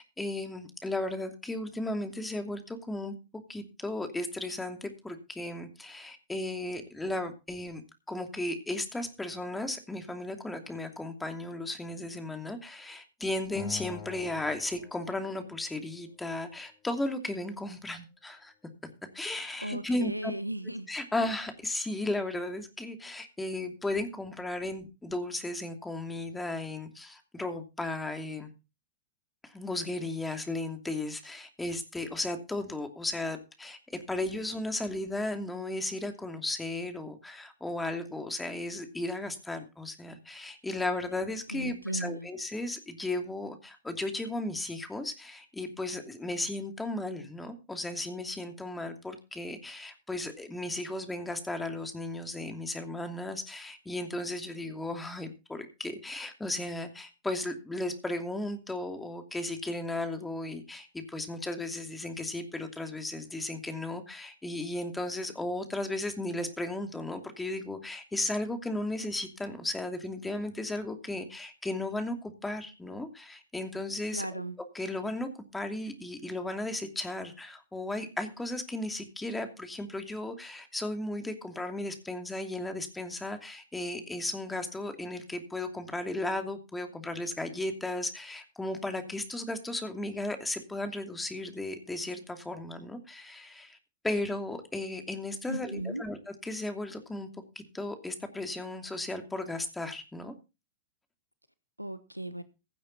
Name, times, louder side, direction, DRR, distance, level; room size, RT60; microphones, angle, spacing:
voice 1, 0.0-7.8 8.1-18.5 19.1-20.3 20.9-28.5 29.4-74.4 74.7-93.8 94.0-97.3 97.7-100.3, left 2 dB, 10° left, 6 dB, 2.7 m, -35 dB
Acoustic guitar, 13.6-15.9, left 12 dB, 30° left, 1.6 m, -45 dB
voice 2, 19.6-20.9 41.5-42.3 74.1-74.5 95.5-96.0 101.8-102.4, right 1 dB, 90° right, 14 dB, 1.0 m, -36 dB
16.0 x 8.6 x 4.0 m, 0.29 s
figure-of-eight pair, 90°, 0 cm